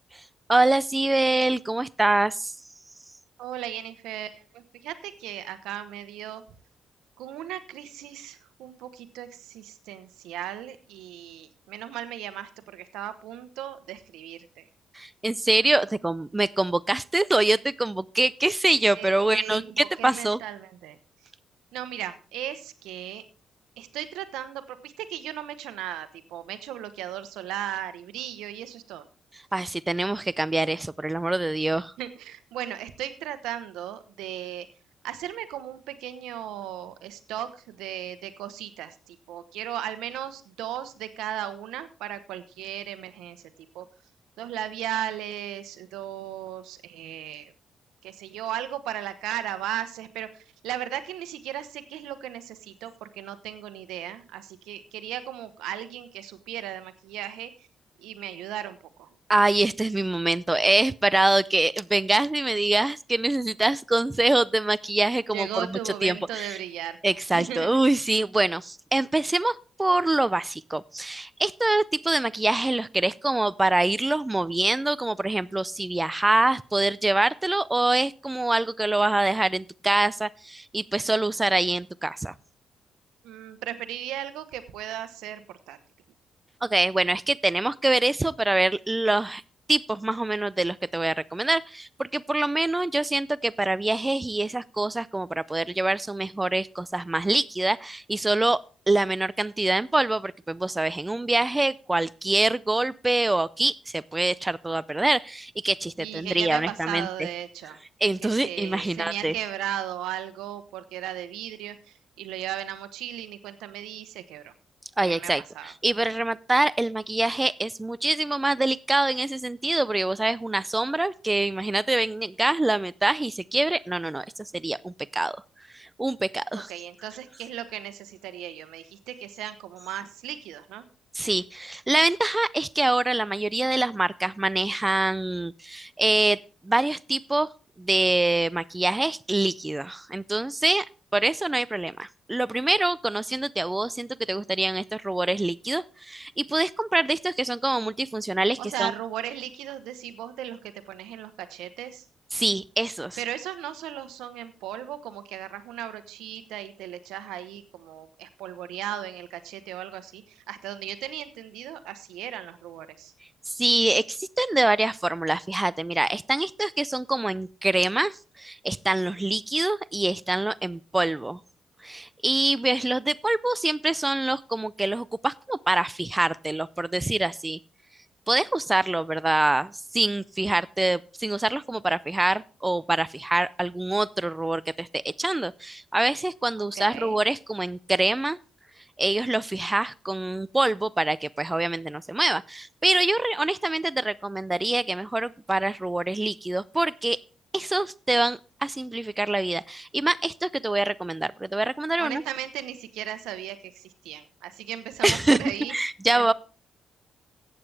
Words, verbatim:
Hola, Sibel, ¿cómo estás? Hola Jennifer, pues fíjate que acá me dio con una crisis un poquito existencial y menos mal me llamaste porque estaba a punto de escribirte. ¿En serio? ¿Te con- ¿Me convocaste o yo te convoqué? ¿Qué sé yo? Pero Te, te bueno, ¿qué te invoqué pasó? mentalmente. No, mira, es que estoy tratando, pero viste que yo no me echo nada, tipo, me echo bloqueador solar y brillo y eso es todo. Ay, sí, tenemos que cambiar eso, por el amor de Dios. Bueno, estoy tratando de hacerme como un pequeño stock de, de cositas, tipo, quiero al menos dos de cada una para cualquier emergencia, tipo, dos labiales, dos, eh, qué sé yo, algo para la cara, bases, pero la verdad que ni siquiera sé qué es lo que necesito porque no tengo ni idea, así que quería como alguien que supiera de maquillaje y me ayudara un poco. Ay, este es mi momento. He esperado que vengas y me digas que necesitas consejos de maquillaje como por Llegó tu mucho tiempo. momento de brillar. Exacto. Uy, sí. Bueno, empecemos por lo básico. Este tipo de maquillaje los querés como para irlos moviendo, como por ejemplo si viajas, poder llevártelo, o es como algo que lo vas a dejar en tu casa y pues solo usar ahí en tu casa. Mm, preferiría algo que pueda ser portátil. Ok, bueno, es que tenemos que ver eso para ver los tipos más o menos de los que te voy a recomendar, porque por lo menos yo siento que para viajes y esas cosas, como para poder llevar son mejores cosas más líquidas y solo la menor cantidad en polvo, porque pues vos sabes, en un viaje cualquier golpe o aquí se puede echar todo a perder y qué chiste Sí, que ya me tendría, ha pasado, honestamente. de hecho, que Entonces, se, se me ha imagínate. quebrado algo porque era de vidrio y lo llevaba en la mochila y ni cuenta me di y se quebró. Ay, Ya me ha exacto. pasado. Y para rematar, el maquillaje es muchísimo más delicado en ese sentido, porque vos sabes, una sombra que imagínate vengas, la metas y se quiebre. No, no, no, esto sería un pecado. Un pecado. Ok, entonces, ¿qué es lo que necesitaría yo? Me dijiste que sean como más líquidos, ¿no? Sí, la ventaja es que ahora la mayoría de las marcas manejan eh, varios tipos de maquillajes líquidos. Entonces, por eso no hay problema. Lo primero, conociéndote a vos, siento que te gustarían estos rubores líquidos y puedes comprar de estos que son como multifuncionales, O que sea, son, rubores líquidos decís vos de los que te pones en los cachetes. sí, esos. Pero esos no solo son en polvo, como que agarras una brochita y te le echas ahí como espolvoreado en el cachete o algo así. Hasta donde yo tenía entendido, así eran los rubores. Sí, existen de varias fórmulas, fíjate, mira, están estos que son como en crema, están los líquidos y están los en polvo. Y ves, los de polvo siempre son los como que los ocupas como para fijártelos, por decir así. Puedes usarlos, ¿verdad? Sin fijarte, sin usarlos como para fijar o para fijar algún otro rubor que te esté echando. A veces cuando Ok. usas rubores como en crema, ellos los fijas con un polvo para que pues obviamente no se mueva. Pero yo re- honestamente te recomendaría que mejor ocuparas rubores líquidos porque esos te van a simplificar la vida. Y más estos que te voy a recomendar, porque te voy a recomendar unos, Honestamente ni siquiera sabía que existían. Así que empezamos por ahí. ya Em, va.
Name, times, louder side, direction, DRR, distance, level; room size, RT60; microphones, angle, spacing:
voice 1, 0.1-2.5 14.9-20.4 29.5-31.9 59.3-66.6 67.0-82.3 86.6-89.4 89.7-98.6 98.9-107.1 108.0-109.3 115.0-125.4 125.7-126.7 131.1-136.4 136.6-137.5 137.8-140.8 141.1-148.9 152.3-153.2 163.5-171.4 171.8-177.6 178.3-188.4 189.0-197.2 197.5-202.2 205.0-205.4 205.7-206.3, right 2 dB, 20° right, 17 dB, 0.4 m, -25 dB
voice 2, 3.4-6.4 7.2-14.7 18.9-21.0 21.2-21.3 21.7-23.2 23.8-29.1 32.0-34.7 35.0-43.4 43.7-43.9 44.4-47.5 48.0-57.7 58.0-59.1 65.3-67.0 67.3-67.7 83.2-85.8 106.0-107.8 108.2-114.5 115.0-115.7 126.7-130.8 148.6-152.1 153.2-163.1 186.6-187.2 202.0-205.7 206.1-206.3, right 12 dB, 90° right, 12 dB, 1.0 m, -36 dB
14.5 x 8.7 x 3.4 m, 0.38 s
supercardioid pair, 65°, 0 cm